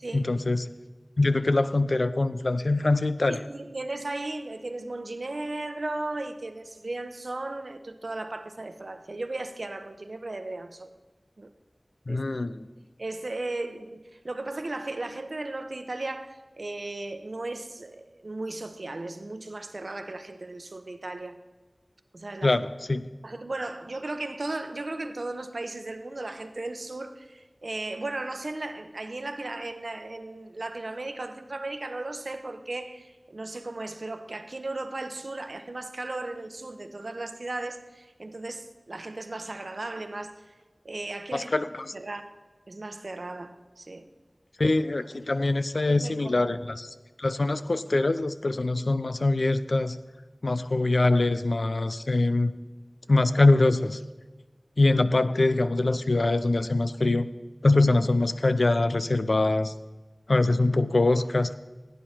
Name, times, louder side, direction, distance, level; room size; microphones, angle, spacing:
voice 1, 0.1-0.7 1.2-3.4 12.1-12.7 22.4-23.1 41.3-41.7 44.6-50.0 50.4-52.5 53.1-54.0 54.8-57.3 57.6-59.7 60.3-61.5, left 2 dB, 75° left, 0.5 m, -23 dB
voice 2, 3.3-10.9 11.4-11.5 12.1-12.2 13.0-21.4 22.1-22.6 23.2-40.5 40.8-42.2 42.7-44.1 45.8-46.6, right 2 dB, 75° right, 0.9 m, -36 dB
16.5 x 9.3 x 4.4 m
wide cardioid pair, 45°, 0 cm